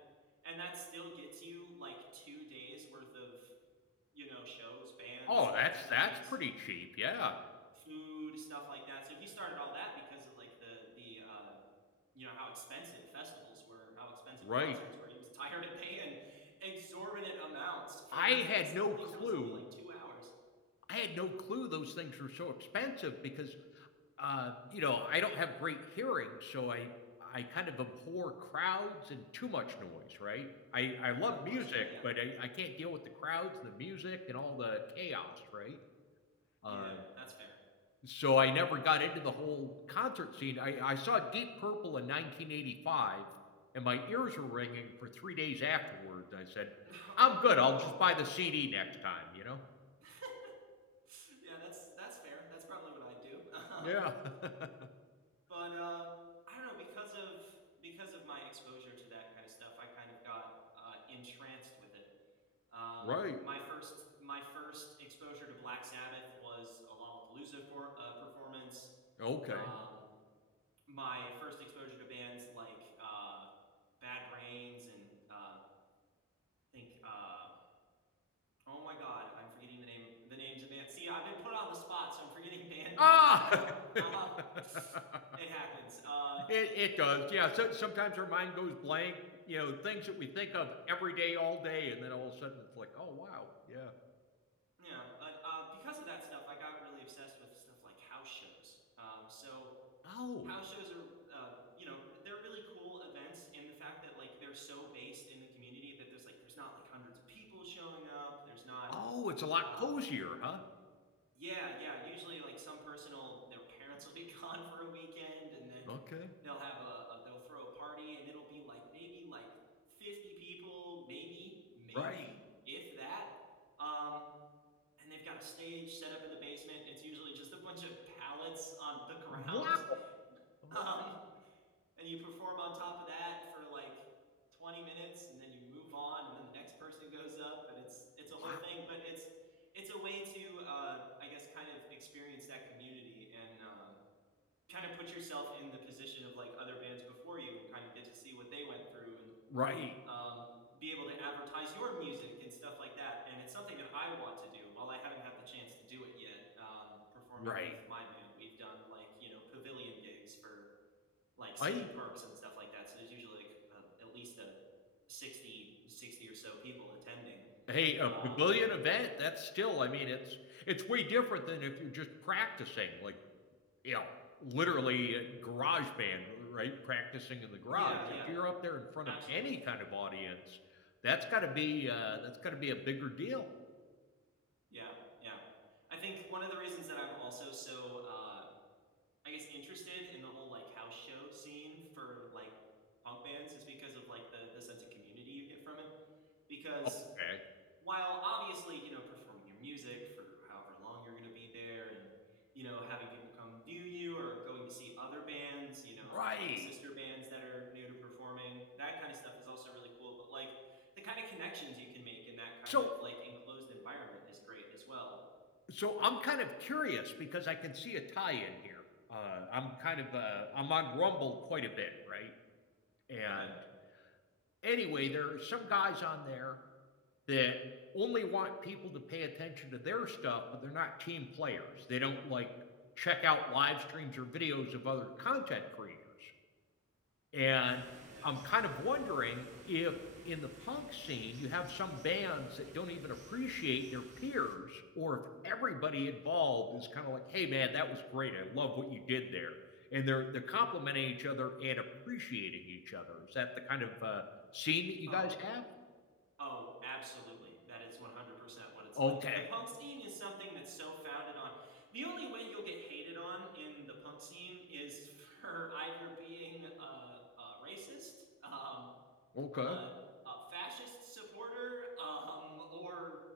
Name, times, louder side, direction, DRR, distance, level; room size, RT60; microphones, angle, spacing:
voice 1, 0.4-3.5 4.1-5.4 5.9-6.2 7.8-11.6 12.1-20.3 31.3-32.1 36.7-37.6 46.9-47.9 50.0-50.5 51.1-53.9 55.5-56.1 56.5-62.0 62.7-63.1 63.4-63.9 64.2-68.9 69.5-70.0 70.9-73.5 74.0-75.6 76.7-77.5 78.7-83.7 84.0-84.3 84.6-85.0 85.3-86.5 94.8-99.7 100.4-108.9 109.6-109.9 111.3-115.9 116.4-119.5 120.0-122.4 122.6-123.3 123.8-124.2 125.0-129.8 130.7-131.6 132.0-134.0 134.6-139.3 139.7-143.9 144.7-149.3 150.1-150.4 150.8-160.6 161.4-164.5 165.1-167.4 168.0-168.4 177.7-178.3 179.1-179.5 184.7-185.4 185.9-188.5 189.2-192.5 193.0-195.9 196.5-197.0 197.8-202.1 202.5-215.2 223.3-223.5 238.0-238.4 255.1-255.3 256.4-268.9 269.6-269.9 270.2-273.2, right 2 dB, 90° right, -1 dB, 2.8 m, -47 dB
voice 2, 5.3-7.4 14.4-14.8 18.1-19.6 20.9-23.9 24.2-26.9 27.2-35.8 36.6-37.0 38.0-43.3 43.7-46.7 47.2-49.6 53.8-54.1 54.4-54.7 63.0-63.4 69.2-69.7 83.0-83.6 83.9-84.0 84.7-85.2 86.5-89.2 89.5-93.9 100.0-100.5 108.9-110.6 115.9-116.3 121.9-122.3 129.5-129.8 130.6-130.7 138.4-138.6 149.5-149.9 157.4-157.8 161.6-161.9 167.7-173.2 173.8-174.1 174.4-178.0 178.3-180.6 181.0-183.5 197.2-197.4 206.1-206.7 212.7-212.9 215.7-218.8 219.1-222.3 223.1-223.5 224.6-226.6 227.3-227.6 227.9-232.5 233.0-236.3 237.3-237.9 238.2-240.0 240.3-249.5 249.9-254.2 254.5-255.6 259.0-259.5 269.3-269.8, left 6 dB, 55° left, 9 dB, 0.6 m, -36 dB
sound 1, 237.6-244.6, right 2 dB, 35° right, 1.2 m, -56 dB
20.5 x 11.5 x 2.9 m, 1.5 s
head